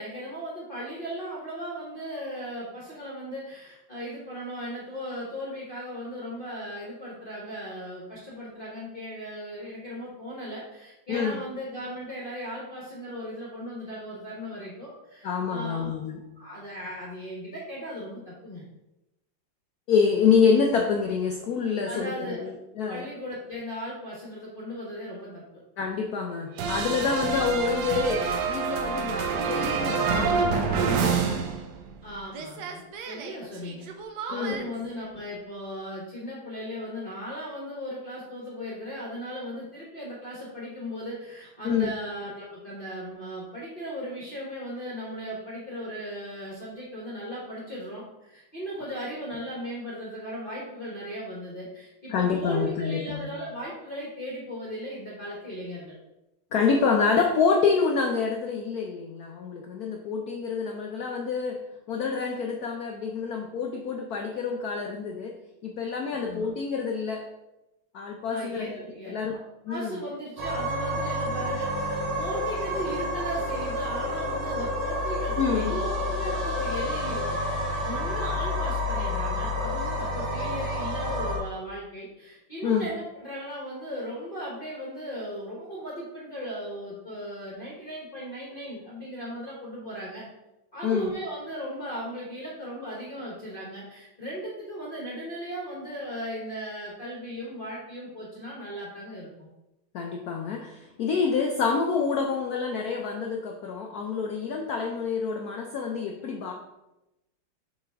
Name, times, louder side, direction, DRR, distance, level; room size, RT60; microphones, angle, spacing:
voice 1, 0.0-16.0 16.3-18.6 21.8-22.5 22.9-25.4 26.9-27.3 32.0-33.9 34.3-56.0 66.1-66.5 68.3-69.2 69.7-90.2 90.7-99.3, equal, 35° left, -4 dB, 1.0 m, -37 dB
voice 2, 11.1-11.4 15.2-16.2 19.9-23.0 25.8-31.4 34.3-34.7 41.6-41.9 52.1-53.3 56.5-61.6 61.9-65.4 65.6-67.2 67.9-68.8 69.1-69.4 69.7-70.0 75.4-75.8 82.6-82.9 90.8-91.1 99.9-106.5, left 5 dB, 70° left, 1 dB, 0.9 m, -27 dB
sound 1, 26.6-32.0 32.3-34.6, right 5 dB, 65° right, 1.1 m, -28 dB
sound 2, 70.4-81.4, left 1 dB, 85° right, 2.5 m, -29 dB
6.7 x 4.1 x 3.5 m, 0.93 s
omnidirectional pair, 2.2 m